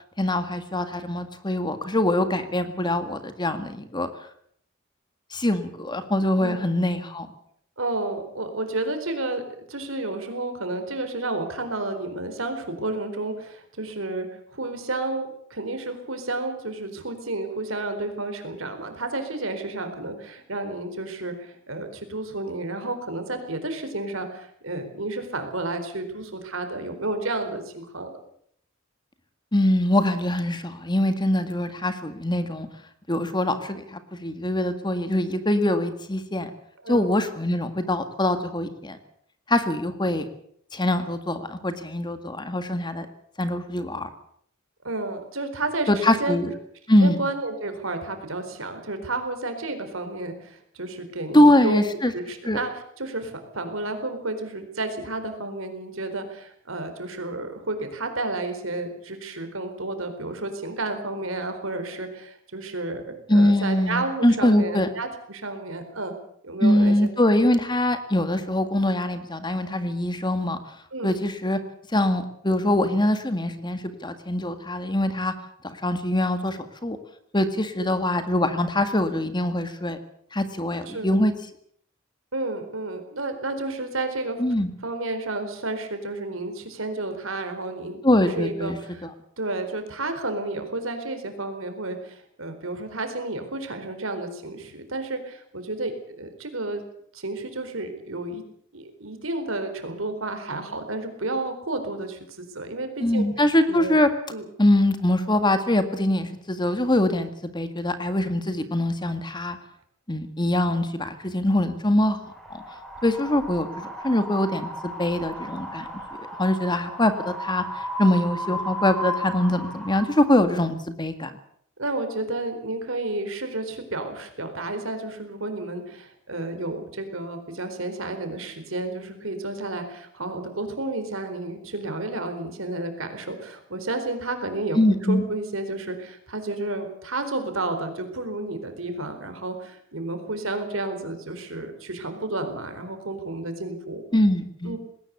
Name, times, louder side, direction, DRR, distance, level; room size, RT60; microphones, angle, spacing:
voice 1, 0.2-4.1 5.3-7.3 29.5-32.7 33.1-36.5 36.9-39.0 39.5-40.3 40.7-43.1 43.4-44.1 45.9-46.5 46.9-47.2 51.3-52.1 52.5-52.6 63.3-64.9 66.6-70.6 71.0-71.6 71.9-75.3 75.6-77.0 77.3-80.0 80.3-81.3 84.4-84.7 88.0-89.1 103.0-104.1 104.6-109.6 110.1-112.2 112.5-112.6 113.0-115.9 116.4-121.3 134.7-135.2 144.1-144.8, left 1 dB, 20° left, 9 dB, 1.8 m, -23 dB
voice 2, 7.8-9.4 9.7-14.3 14.5-28.1 36.8-37.1 44.8-46.4 47.0-51.8 52.1-66.2 66.4-66.9 67.2-67.3 70.9-71.1 80.9-81.1 82.3-84.4 84.8-88.0 88.3-89.1 89.4-96.8 97.1-98.4 98.7-103.2 103.7-103.9 104.3-104.4 121.8-144.0 144.6-144.8, right 2 dB, 70° right, 7 dB, 4.3 m, -31 dB
Wind, 112.2-120.3, equal, ahead, 4.9 m, -35 dB
20.0 x 18.0 x 8.3 m, 0.66 s
head